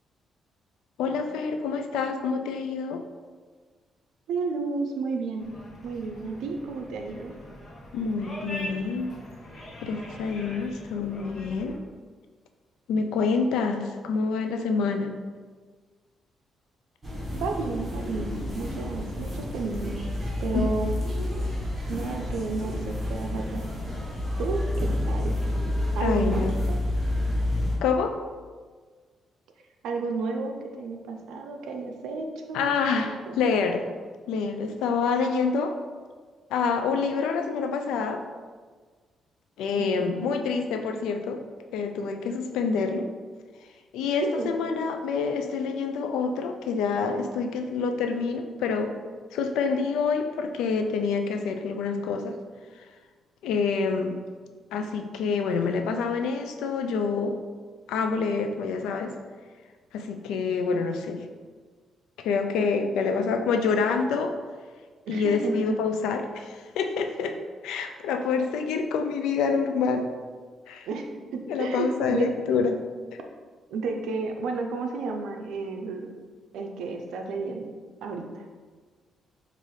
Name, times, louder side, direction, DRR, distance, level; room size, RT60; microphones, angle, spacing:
voice 1, 1.0-3.0 7.9-9.1 9.8-11.8 12.9-15.1 20.5-20.8 26.0-26.5 27.8-28.1 32.5-33.8 34.3-35.8 36.5-38.2 39.6-41.4 41.7-43.1 43.9-49.0 49.3-52.4 53.4-54.2 54.7-57.4 57.9-59.1 59.9-61.3 62.2-64.4 65.1-67.4 67.6-70.1 70.7-70.9 71.5-72.8, left 5 dB, 90° left, 6 dB, 0.3 m, -27 dB
voice 2, 4.3-5.5 5.8-7.3 17.3-20.1 20.4-20.9 21.9-23.7 24.4-25.4 25.9-26.8 29.8-32.7 33.3-33.4 39.7-40.4 44.2-44.5 65.1-65.8 70.9-72.5 73.2-73.3 73.7-76.2 76.5-77.7 78.0-78.4, right 4 dB, 80° right, 3 dB, 0.5 m, -32 dB
sound 1, 5.4-11.7, equal, 40° left, 0.9 m, -42 dB
sound 2, 17.0-27.8, left 1 dB, 20° right, 1.4 m, -29 dB
5.4 x 2.5 x 3.2 m, 1.5 s
cardioid pair, 90°, 0 cm